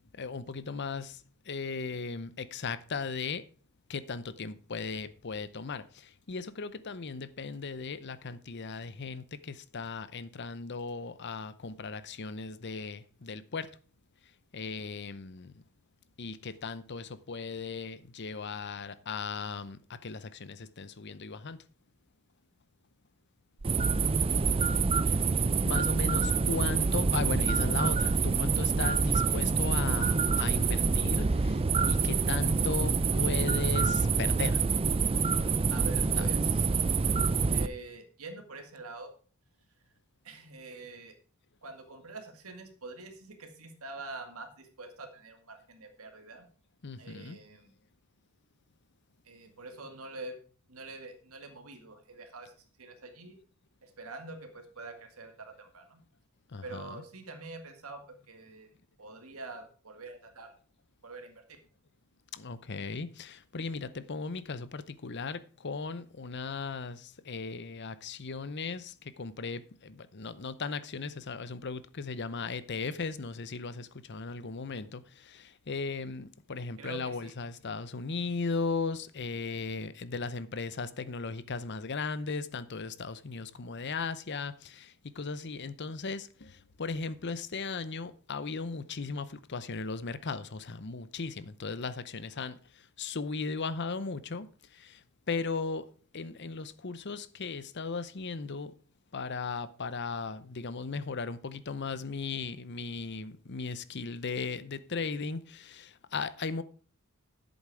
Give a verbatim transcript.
eh, un poquito más eh, exacta de qué tanto tiempo puede, puede tomar. Y eso creo que también depende de la cantidad de gente que está entrando a comprar acciones de, del puerto. Eh, y qué tanto eso puede llevar a, a que las acciones estén subiendo y bajando. Más o menos cuánto, ah, bueno, y esa es la otra, tú cuánto estás dispuesto a, a invertir y qué tanto puedes perder. A ver, ¿sabes? Eh, yendo por ese lado, eh, cuando compré las acciones podría decir que sí estaba más dispuesto a tener un margen de pérdida. Uh-huh. eh, eh, por eso no le, no, le, no le he movido, he dejado esas acciones allí esperando que pues pueda crecer tarde o temprano. Ajá. Pero sí también he pensado pues, que podría volver a tratar, volver a invertir. Ok, porque mira, te pongo mi caso particular con unas eh, acciones que compré, eh, no, no tan acciones, es, es un producto que se llama E T Fs, no sé si lo has escuchado en algún momento. Eh, por ejemplo, Creo en la bolsa sí. de Estados Unidos, eh, de las empresas tecnológicas más grandes, tanto de Estados Unidos como de Asia y cosas así. Entonces, por ejemplo, este año ha habido muchísima fluctuación en los mercados, o sea, muchísima. Entonces las acciones han subido y bajado mucho, pero en, en los cursos que he estado haciendo para, para digamos, mejorar un poquito más mi, mi, mi skill de, de trading, hay, hay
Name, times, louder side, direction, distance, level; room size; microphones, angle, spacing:
voice 1, 0.1-3.4 3.9-13.7 14.5-15.6 16.2-21.6 25.0-25.2 25.6-34.6 46.8-47.4 56.5-57.0 62.3-95.9 96.1-98.7 99.1-106.6, left 4 dB, 50° left, 0.7 m, -37 dB
Midwife toad extract, 23.6-37.7, right 4 dB, 25° right, 0.4 m, -26 dB
voice 2, 35.7-36.7 37.5-39.1 40.2-41.1 41.6-46.5 47.0-47.7 49.2-50.4 50.7-52.5 52.8-53.4 53.8-56.0 56.6-58.7 59.0-60.5 61.0-61.4 76.8-77.3, right 3 dB, 70° right, 2.1 m, -45 dB
11.0 x 8.1 x 4.8 m
head